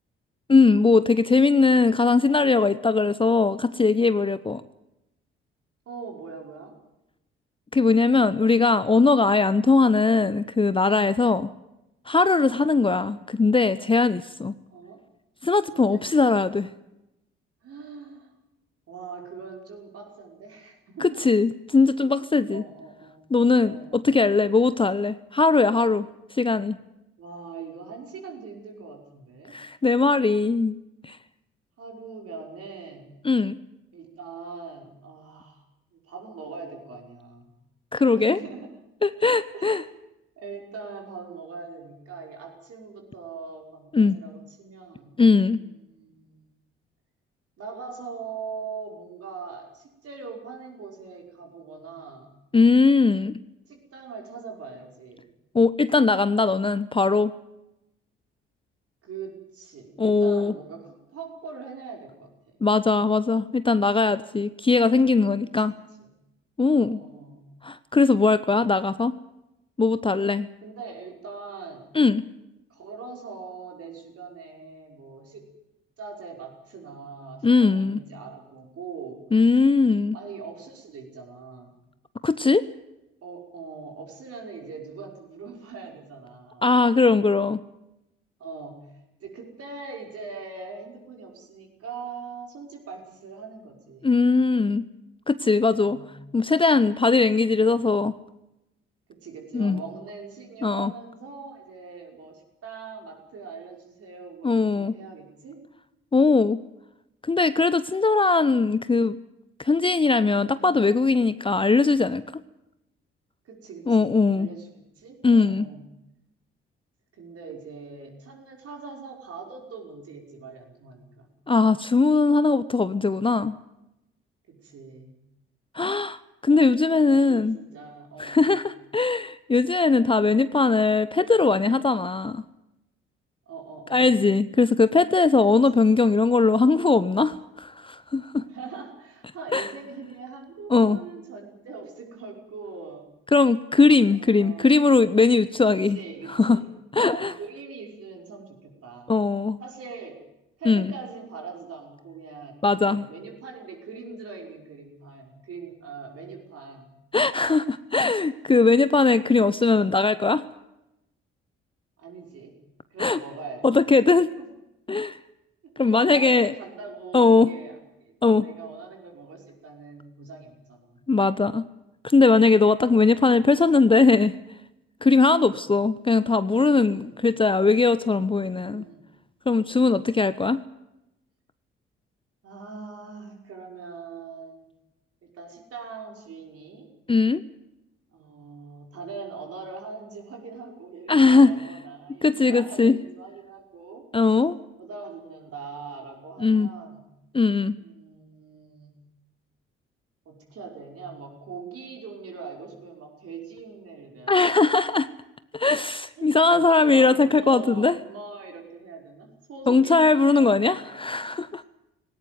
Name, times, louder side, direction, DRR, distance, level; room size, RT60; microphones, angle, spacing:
voice 1, 0.5-4.6 7.7-11.5 12.1-14.5 15.4-16.7 21.0-22.6 23.3-26.8 29.5-30.8 31.0-31.2 33.2-33.6 37.9-38.4 39.0-39.8 43.9-44.2 45.2-45.6 52.5-53.4 55.5-57.3 60.0-60.5 62.6-65.7 66.6-67.0 67.6-69.1 69.8-70.5 71.9-72.2 77.4-78.0 79.3-80.2 82.2-82.6 86.6-87.6 94.0-94.9 95.3-96.0 96.3-98.1 99.5-99.8 100.6-100.9 104.4-104.9 106.1-106.6 107.2-109.2 109.6-112.2 113.9-114.5 115.2-115.7 121.5-123.6 125.7-127.6 128.2-132.4 133.9-138.4 139.5-139.7 140.7-141.0 143.3-146.0 146.4-146.6 147.0-147.3 149.1-149.6 150.6-150.9 152.6-153.0 157.1-160.4 163.0-163.2 163.6-164.3 164.9-165.2 165.8-166.5 167.1-167.5 168.2-168.5 171.1-171.7 172.0-174.3 175.0-178.8 179.5-180.6 187.1-187.4 191.1-191.5 192.2-193.0 194.1-194.6 196.4-196.7 197.3-197.8 204.3-205.1 205.5-208.0 209.7-211.6, left 4 dB, 15° left, 16 dB, 0.8 m, -20 dB
voice 2, 5.9-6.8 12.5-12.8 14.7-15.0 15.7-16.0 17.6-18.3 18.9-21.2 22.0-22.1 22.5-23.2 23.6-24.1 27.2-29.6 31.8-33.2 33.9-35.6 35.9-37.5 38.2-38.7 39.5-39.9 40.4-46.5 47.6-52.3 53.7-55.3 59.0-62.6 64.7-65.0 66.7-67.4 70.6-71.9 72.7-75.4 76.0-79.2 80.1-81.7 83.2-86.7 88.4-94.1 95.6-96.1 97.1-97.8 99.1-105.6 113.5-115.8 117.2-121.3 124.5-125.1 126.5-126.6 126.9-128.6 133.5-134.1 135.7-135.8 138.4-143.1 144.2-145.1 145.6-146.7 147.0-149.2 149.6-150.2 150.6-157.0 162.0-162.6 162.9-163.9 164.4-164.5 165.6-171.0 175.4-175.6 176.9-177.2 178.6-179.1 179.7-180.1 182.4-184.7 185.2-186.9 188.1-194.1 194.8-197.0 197.8-199.0 200.3-204.6 206.2-211.3, right 5 dB, 50° right, 2 dB, 5.4 m, -41 dB
19.0 x 18.5 x 9.5 m, 0.89 s
figure-of-eight pair, 45°, 30 cm